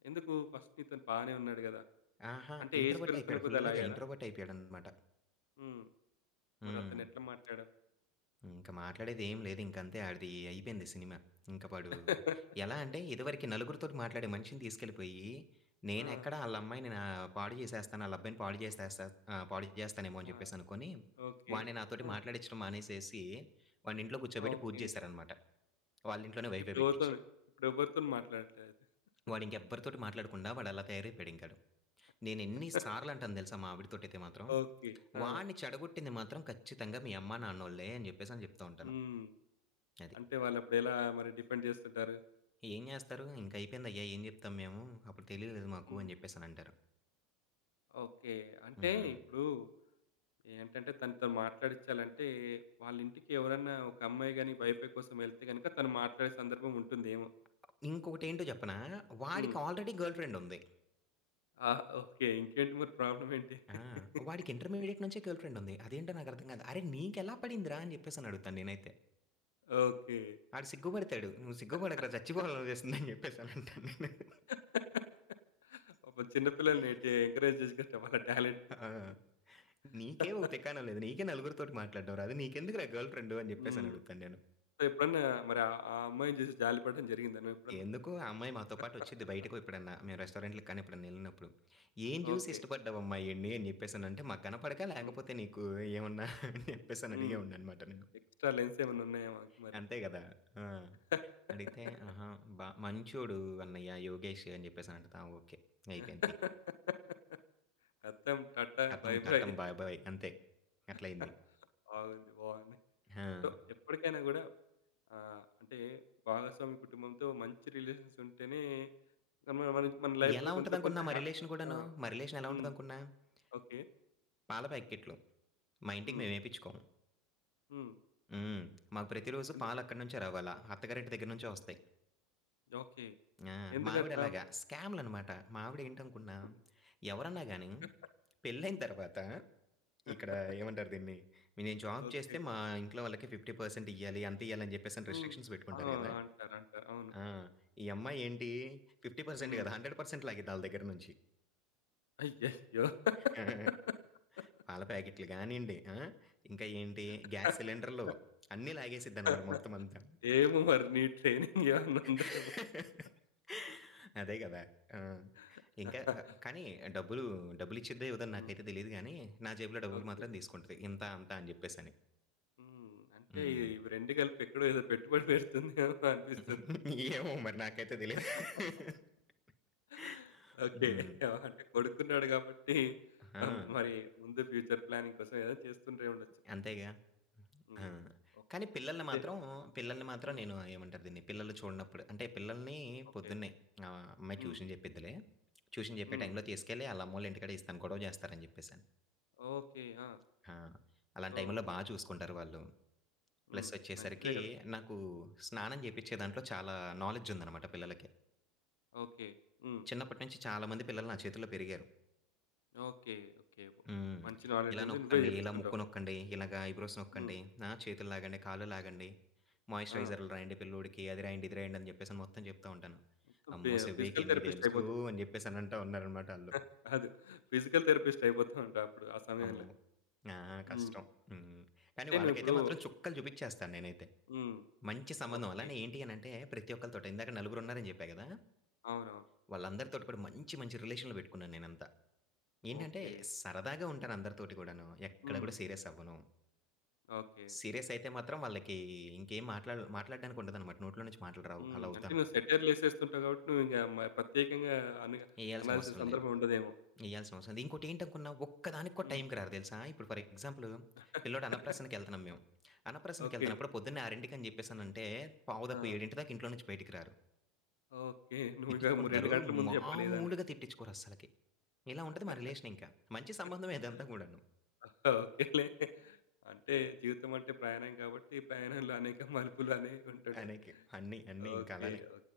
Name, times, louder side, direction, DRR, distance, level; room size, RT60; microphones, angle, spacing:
voice 1, 0.0-0.6 0.9-1.8 2.6-4.0 5.6-5.9 6.6-7.7 12.1-12.4 16.0-16.2 20.3-20.5 21.2-21.6 22.0-22.2 24.4-24.9 26.7-27.2 27.6-28.7 32.7-32.8 34.5-35.4 38.8-39.3 40.1-42.2 45.9-46.1 47.9-49.7 50.4-57.3 59.3-59.5 61.6-63.6 69.7-70.4 74.7-75.0 75.7-78.6 83.6-84.0 84.8-87.8 92.2-92.6 95.0-95.1 97.1-97.4 98.4-99.8 101.1-101.2 106.0-106.5 106.9-107.2 108.0-109.4 111.9-112.8 113.4-113.5 113.9-114.5 115.1-115.4 115.7-116.0 116.3-118.9 119.5-120.7 121.1-121.2 121.7-121.8 122.5-122.7 123.5-123.9 126.1-126.2 127.7-127.9 132.7-133.1 133.7-134.3 140.1-140.2 142.0-142.1 145.1-145.3 145.7-147.1 149.4-149.6 152.2-153.3 157.4-157.5 159.2-159.6 160.2-162.4 165.4-165.5 166.1-166.2 168.4-168.5 169.9-170.0 172.6-176.6 179.9-180.2 180.6-182.9 183.4-186.3 187.7-187.9 189.1-189.2 190.3-190.4 193.2-193.3 194.4-194.6 196.1-196.3 199.4-200.2 201.3-201.6 203.5-203.7 204.0-204.5 208.9-209.3 209.6-209.9 212.7-213.3 213.6-213.7 214.2-215.3 215.6-215.7 217.1-217.3 219.9-220.1 223.6-224.8 226.5-229.6 230.7-230.9 232.1-232.7 234.3-234.6 235.3-235.7 238.8-239.2 242.7-243.2 245.2-245.5 247.1-247.5 251.6-255.3 255.6-256.7 259.1-259.2 261.1-261.2 263.2-263.5 265.7-265.9 267.9-270.3 274.8-276.2 276.4-280.4 281.4-282.2, left 10 dB, 85° left, 14 dB, 0.6 m, -37 dB
voice 2, 2.2-4.9 6.6-7.1 8.4-11.2 11.5-12.1 12.6-15.5 15.8-21.0 21.5-23.5 23.8-25.4 26.0-26.8 29.3-31.5 32.0-34.6 35.1-38.9 40.0-40.2 42.6-46.7 48.8-49.2 57.8-60.7 63.7-68.9 70.5-74.4 78.8-79.2 79.5-84.4 87.7-98.0 99.7-101.0 101.5-105.6 105.8-106.2 109.0-110.4 110.9-111.3 113.1-113.5 120.2-123.1 124.5-125.2 125.8-126.8 128.3-131.8 133.4-137.9 138.4-139.4 140.1-146.2 147.1-147.5 147.8-151.1 153.3-153.7 154.4-158.2 158.5-160.2 162.2-163.1 163.5-171.9 173.3-173.7 176.5-179.0 179.9-181.1 183.3-183.7 186.4-187.0 187.5-195.3 195.7-198.8 200.4-200.8 201.1-202.7 203.5-208.1 209.9-211.8 213.8-219.2 219.7-223.0 223.5-226.5 229.4-229.7 230.2-234.1 234.8-238.4 239.5-241.9 242.6-246.3 247.5-252.2 255.4-256.2 257.0-262.4 262.6-267.1 268.7-271.3 271.9-274.4 280.3-282.0, left 2 dB, 10° left, 7 dB, 1.4 m, -44 dB
25.5 x 8.9 x 5.4 m, 0.84 s
hypercardioid pair, 95°, 0 cm